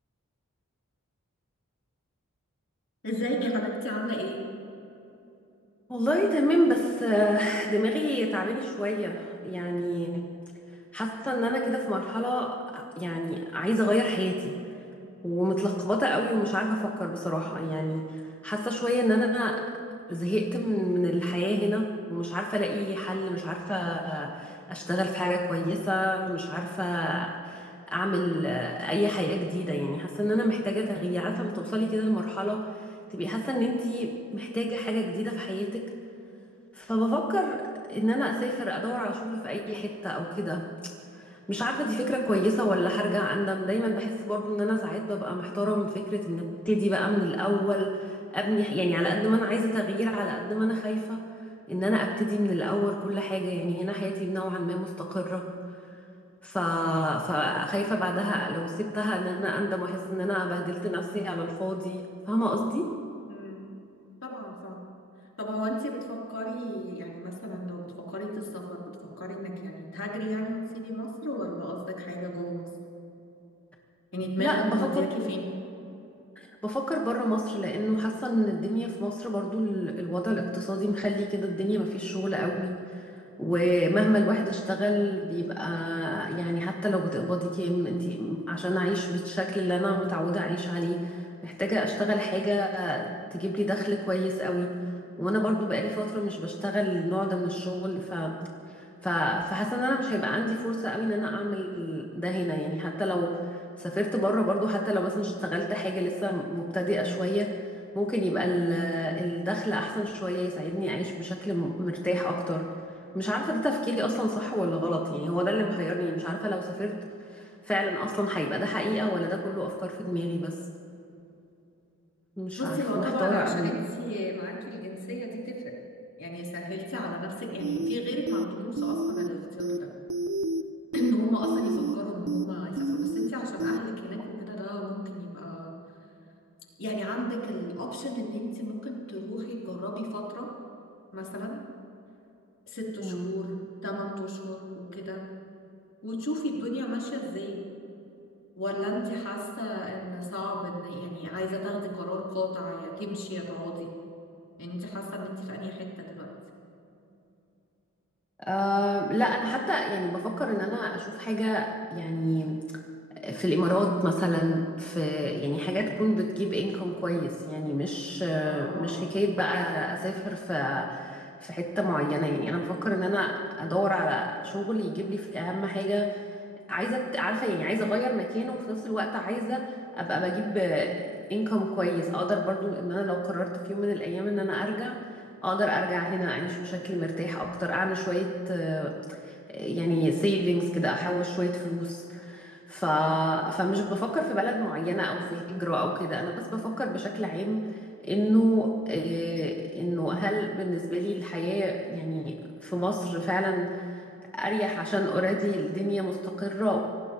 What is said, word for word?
ازيك يا حبيبتي عاملة ايه؟ والله تمام بس آه، دماغي تعبانة شوية يعني. حاسة ان انا كده في مرحلة، يعني عايزة اغير حياتي ومتلخبطة قوي ومش عارفة افكر بصراحة يعني. حاسة شوية ان انا زهقت من من الحياة هنا ومش عارفة الاقي حل، مش عارفة اشتغل في حاجة كويسة، مش عارفة اعمل آه، اي حياة جديدة. يعني حاسة ان انا محتاجة تغيير. عارفة لما توصلي كده لمرحلة تبقي حاسة ان انتي محتاجة حاجة جديدة في حياتك، فبفكر ان انا اسافر ادور على شغل في اي حتة او كده. مش عارفة دي فكرة كويسة ولا هرجع اندم. دايما بحس برضو ان انا ساعات ببقى محتارة من فكرة ان ابتدي بقى من الاول ابني. يعني على قد ما انا عايزة تغيير، على قد ما انا خايفة ان انا ابتدي من الاول كل حاجة. يعني هنا حياتي نوعا ما مستقرة، ف... فخايفة بعدها لو سبتها ان انا اندم واحس ان انا بهدلت نفسي على الفاضي. فاهمة قصدي؟ مم. طبعا فاهمة. طب هو انت بتفكري يعني مثلا لو بتفكري في السفر بتفكري انك يعني تهاجري يعني وتسيبي مصر ولا قصدك حاجة جوه مصر؟ يعني لا، دماغك بفكر مودياكي فين؟ بفكر بره مصر، لانه حاسه ان الدنيا في مصر برضو ال- الوضع الاقتصادي مخلي كده الدنيا مفيش شغل قوي. ومهما الواحد اشتغل بيبقى، يعني حتى لو بتقبضي كام انت، عشان اعيش بالشكل اللي انا متعوده اعيش عليه محتاجه اشتغل حاجه تجيب لي دخل كويس قوي. وانا برضو بقالي فتره مش بشتغل النوع ده من الشغل، ف ف- فحاسه ان انا مش هيبقى عندي فرصه قوي ان انا اعمل ده هنا. يعني حتى لو سافرت بره برضو، حتى لو مثلا اشتغلت حاجه لسه مبتدئه شويه، ممكن يبقى ال- الدخل احسن شويه يساعدني اعيش بشكل م- مرتاح اكتر. مش عارفه ده تفكيري اصلا صح ولا غلط. يعني هو ده اللي محيرني، مش عارفه لو سافرت فعلا اصلا هيبقى ده حقيقه ولا ده كله افكار في دماغي بس. مش بصي هو عارفه، طبعا محتاره عشان قوي. انت معاكي الجنسية دي تفرق. يعني سهلتي على نفسك، يعني في غيرك ما عندهمش اصلا الاختيار ده ان هم اصلا يفكروا ان هم يسافروا، بس انت عشان اهلك هناك وكده ده ممكن يبقى يعني عندك الاوبشن ان انت ممكن تروحي تجربي فترة مثلا ست مم. شهور تمن اشهر وكده وتشوفي الدنيا ماشية ازاي. ولا انت حاسة ان صعب ان يعني عايزة تاخدي قرار قاطع يا تمشي يا تقعدي؟ يعني انت حاسة ان انت في انهي حتة دلوقتي؟ آه لا، انا حتى يعني بفكر ان انا اشوف حاجه يعني في الامارات مثلا، في يعني حاجه تكون بتجيب انكم كويس. يعني مش مش حكايه بقى اسافر في في حته معينه. يعني انا بفكر ان انا ادور على شغل يجيب لي في اهم حاجه. عايزه ت- عارفه يعني عايزه اغير مكانه، وفي نفس الوقت عايزه ابقى بجيب انكم كويس، اقدر برضو ان انا لو قررت في يوم من الايام ان انا ارجع، اقدر ارجع هنا اعيش بشكل مرتاح اكتر، اعمل شويه آه، يعني سيفنجز كده، احوش شويه فلوس. ف... فمش بفكر في بلد معينة أو في هجرة أو كده. أنا بس بفكر بشكل عام إنه إيه، إنه هل بالنسبة لي الحياة يعني في مصر فعلا أريح عشان اوريدي الدنيا مستقرة،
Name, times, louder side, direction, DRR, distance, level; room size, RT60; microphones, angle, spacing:
voice 1, 3.0-4.4 63.3-63.7 64.2-64.8 65.4-68.9 69.2-72.6 74.1-75.4 122.6-125.7 126.2-129.9 130.9-135.7 136.8-140.5 141.1-141.6 142.7-145.2 146.0-147.6 148.6-153.9 154.6-156.3 168.4-169.1 173.1-173.2, equal, 60° left, -2 dB, 3.4 m, -33 dB
voice 2, 5.9-10.3 10.9-14.6 15.2-19.6 20.1-35.9 36.7-37.6 37.9-40.7 41.1-55.5 56.4-62.9 74.4-75.0 76.4-83.1 83.4-94.7 95.2-98.4 98.7-112.6 113.1-117.0 117.3-120.6 122.4-123.7 143.0-143.3 158.4-162.6 163.2-176.3 176.7-181.0 181.3-185.0 185.4-202.4 202.6-204.0 204.3-206.8, equal, 5° left, -1 dB, 1.2 m, -28 dB
Bitcrushed Melody Dry, 127.6-127.9 128.3-128.4 128.8-129.3 129.6-129.8 130.1-130.6 130.9-131.1 131.4-131.9 132.3-132.4 132.8-133.3 133.6-133.8, right 2 dB, 80° right, 0.7 m, -29 dB
26.0 x 18.0 x 3.0 m, 2.8 s
head